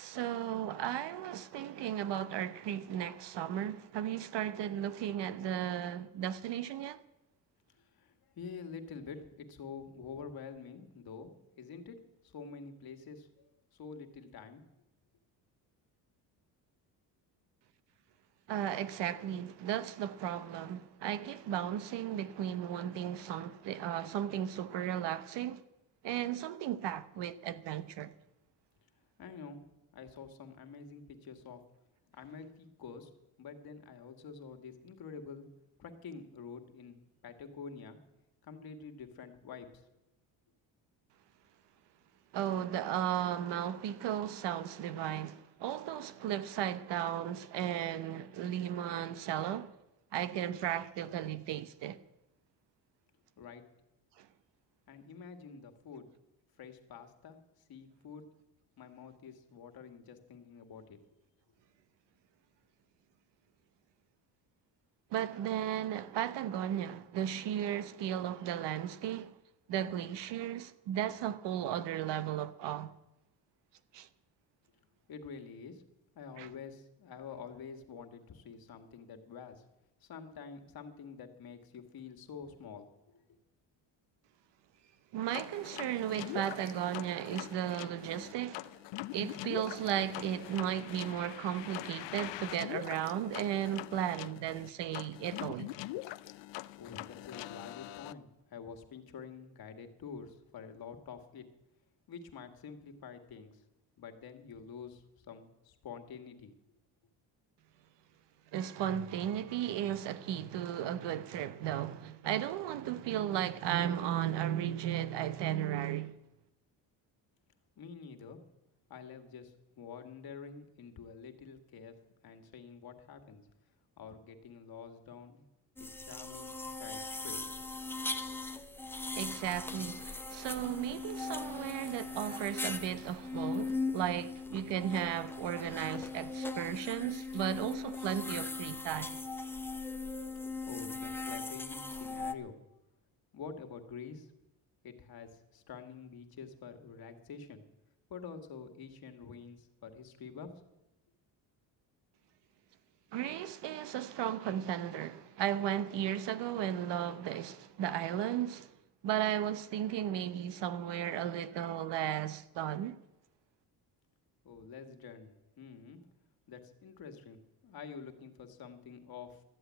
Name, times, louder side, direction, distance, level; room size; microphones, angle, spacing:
voice 1, 0.0-7.0 18.5-25.6 26.0-28.1 42.3-49.7 50.1-52.0 54.2-54.3 65.1-69.4 69.7-72.9 73.9-74.1 76.4-76.5 85.1-88.8 89.1-95.7 108.5-116.2 129.1-139.2 153.1-158.7 159.0-163.0, right 11 dB, 70° right, 1.0 m, -35 dB
voice 2, 7.7-14.6 29.2-29.6 29.9-31.6 32.1-33.1 33.4-35.5 35.8-38.0 38.4-39.8 53.4-53.6 54.9-56.1 56.6-57.4 57.7-58.2 58.8-61.0 75.1-75.8 76.2-79.6 80.0-83.4 96.8-101.5 102.1-103.6 104.0-106.5 117.8-118.4 118.9-121.9 122.2-123.4 124.0-125.4 126.1-127.5 140.3-142.6 143.3-144.3 144.8-147.6 148.1-150.5 164.4-166.0 166.5-169.4, left 6 dB, 55° left, 1.9 m, -48 dB
sound 1, 85.3-98.1, left 18 dB, 80° left, 0.6 m, -43 dB
sound 2, 125.8-142.3, left 3 dB, 5° left, 0.7 m, -39 dB
13.5 x 8.0 x 9.4 m
cardioid pair, 110°, 43 cm